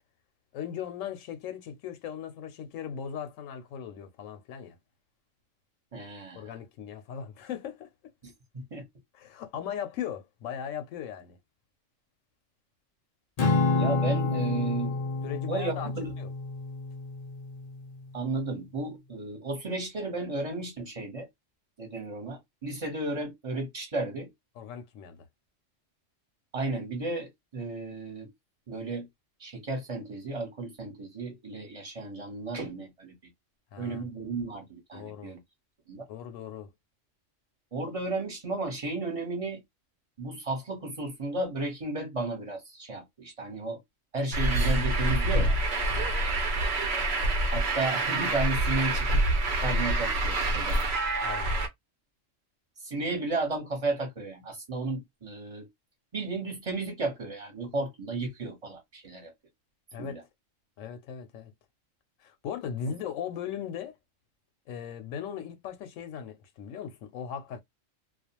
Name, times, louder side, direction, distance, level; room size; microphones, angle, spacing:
voice 1, 0.5-4.8 6.3-7.9 9.2-11.4 15.2-15.9 16.2-16.3 24.6-25.3 33.7-34.1 34.9-35.3 36.1-36.7 45.9-46.2 51.2-51.6 59.9-60.2 60.8-61.5 62.2-64.0 64.7-67.6, left 8 dB, 85° left, 0.9 m, -38 dB
voice 2, 5.9-6.5 8.2-8.8 13.7-15.0 15.5-16.1 18.1-21.3 21.8-24.3 26.5-28.3 28.7-29.1 29.4-33.1 33.8-35.4 35.9-36.0 37.7-39.6 40.2-43.8 44.1-45.6 47.5-49.1 49.6-50.8 52.8-55.7 56.1-59.3 60.0-60.2, right 2 dB, 30° right, 0.9 m, -33 dB
Acoustic guitar / Strum, 13.4-17.8, left 3 dB, 55° left, 0.4 m, -29 dB
Truck, 44.3-51.7, right 2 dB, 60° right, 0.9 m, -26 dB
2.4 x 2.1 x 2.8 m
omnidirectional pair, 1.3 m